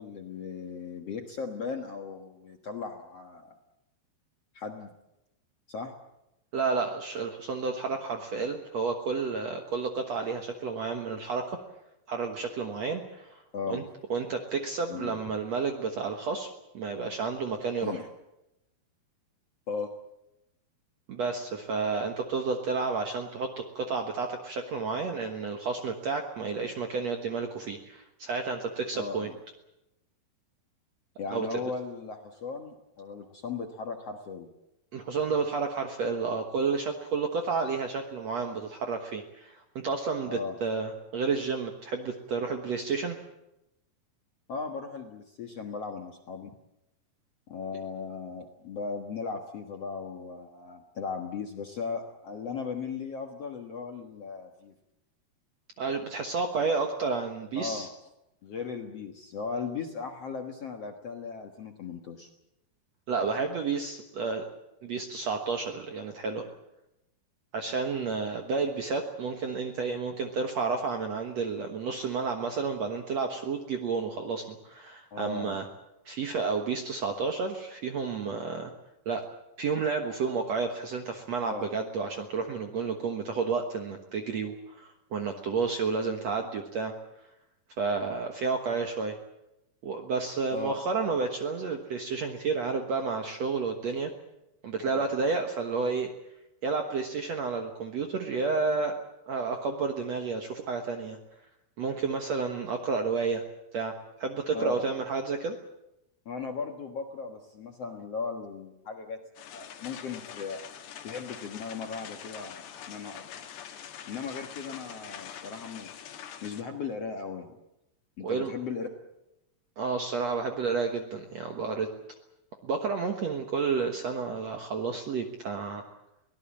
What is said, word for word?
اللي بي- بيكسب بان او بيطلع حد، صح؟ لا لا، ش- الحصان ده بيتحرك حرف ال. هو كل كل قطعة ليها شكل معين من الحركة، تتحرك بشكل معين. وانت اه. وانت بتكسب مم. لما الملك بتاع الخصم ما يبقاش عنده مكان يروح له. اه. بس فانت بتفضل تلعب عشان تحط القطع بتاعتك في شكل معين ان الخصم بتاعك ما يلاقيش مكان يودي ملكه فيه. ساعتها انت بتكسب بوينت. اه، او يعني بت... هو بت... الحصان هو الحصان بيتحرك حرف ال. الحصان ده بيتحرك حرف ال. اه، كل شكل كل قطعة ليها شكل معين بتتحرك فيه. انت اصلا بت اه. غير الجيم بتحب تروح البلاي ستيشن؟ اه، بروح البلاي ستيشن بلعب انا واصحابي. آه ب- بنلعب فيفا بقى وبنلعب بيس، بس اللي انا بميل ليه افضل اللي هو الفيفا. آه، بتحسها واقعية اكتر عن اه، بيس؟ غير البيس، هو البيس احلى بيس انا لعبتها اللي هي ألفين وتمنتاشر. لا، بحب بيس. آه، بيس تسعتاشر اللي كانت حلوة. عشان آه، باقي البيسات ممكن انت ايه ممكن ترفع رفعة من عند ال... من نص الملعب مثلا، وبعدين تلعب ثرو تجيب جون وخلصنا. اما اه. فيفا او بيس تسعتاشر فيهم آه، لا، فيهم لعب وفيهم واقعية. بتحس انت في ملعب اه. بجد، وعشان تروح من الجون للجون بتاخد وقت انك تجري و... وانك تباصي ولازم تعدي وبتاع. ففيها واقعية شوية. و- بس اه. مؤخرا ما بقتش بنزل البلاي ستيشن كتير، عارف بقى، مع الشغل والدنيا بتلاقي الوقت ضيق. فاللي هو ايه، يلعب بلاي ستيشن على الكمبيوتر، يا اكبر دماغي اشوف حاجة تانية. ممكن مثلا اقرأ رواية بتاع تحب تقرأ او اه، تعمل حاجات زي كده؟ انا برضو بقرا، بس مثلا اللي هو الحاجه جت ممكن ت- تهب في دماغي مره واحده كده ان انا اقرا. انما غير كده انا الصراحه مش مش بحب القراءه قوي يعني. انت وايه الم- بتحب القراءه؟ اه، الصراحة بحب القراية جدا. يعني بقرأ بقرأ ممكن كل سنة اخلص لي بتاع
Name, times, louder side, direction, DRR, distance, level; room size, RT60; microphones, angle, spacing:
voice 1, 0.0-3.6 4.5-4.9 5.7-5.9 13.5-13.9 14.9-15.2 17.8-18.0 19.7-19.9 28.9-29.4 31.2-34.5 40.2-40.6 44.5-46.5 47.5-54.8 57.6-57.9 58.4-62.3 75.1-75.6 81.4-81.6 90.5-90.8 94.8-95.0 104.5-104.8 106.3-109.2 109.5-110.6 111.0-112.6 112.9-113.2 114.1-115.9 116.4-117.6 118.2-118.9, left 5 dB, 55° left, 4 dB, 1.8 m, -37 dB
voice 2, 6.5-11.6 12.1-13.8 14.1-16.5 16.7-18.0 21.1-29.3 31.3-31.5 34.9-43.2 55.8-57.9 63.1-64.4 64.8-66.5 67.5-75.6 76.1-78.7 79.1-79.2 79.6-86.9 87.8-89.2 89.8-94.1 94.6-96.1 96.6-99.0 99.3-101.2 101.8-103.4 103.7-103.9 104.2-105.6 118.2-118.5 119.8-121.9 122.6-125.8, right 4 dB, 60° right, 4 dB, 1.9 m, -31 dB
sound 1, 109.4-116.6, left 9 dB, 75° left, 3.4 m, -44 dB
23.5 x 17.5 x 8.6 m, 0.90 s
omnidirectional pair, 4.7 m